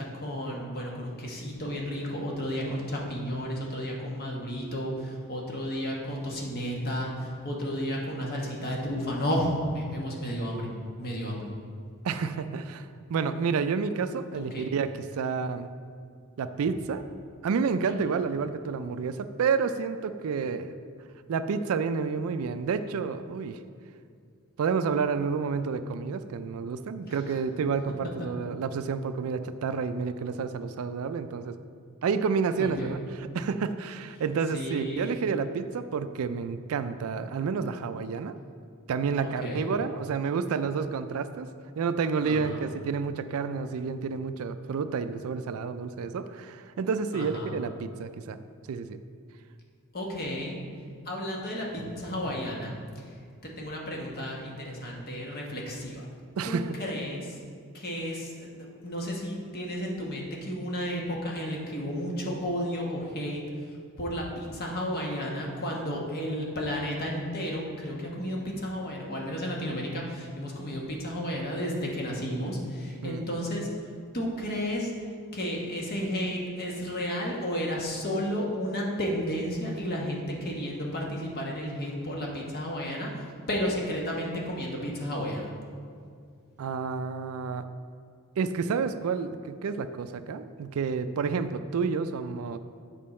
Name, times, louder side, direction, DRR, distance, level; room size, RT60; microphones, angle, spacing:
voice 1, 0.0-10.7 11.0-11.5 14.3-14.7 27.1-27.4 32.6-33.0 34.5-35.1 39.2-39.7 42.2-42.6 47.1-47.6 49.9-50.6 51.0-53.2 53.4-56.0 56.5-57.4 57.7-58.5 58.8-63.4 64.0-73.7 74.1-74.9 75.3-85.5, equal, 45° left, -2 dB, 1.2 m, -32 dB
voice 2, 12.0-15.7 16.4-17.0 17.4-20.7 21.3-23.6 24.6-31.6 32.0-38.3 38.9-41.5 41.8-48.4 48.7-49.0 56.4-56.7 73.0-73.2 86.6-87.7 88.4-92.6, right 5 dB, 70° right, 11 dB, 0.4 m, -30 dB
7.5 x 5.2 x 4.2 m, 2.2 s
head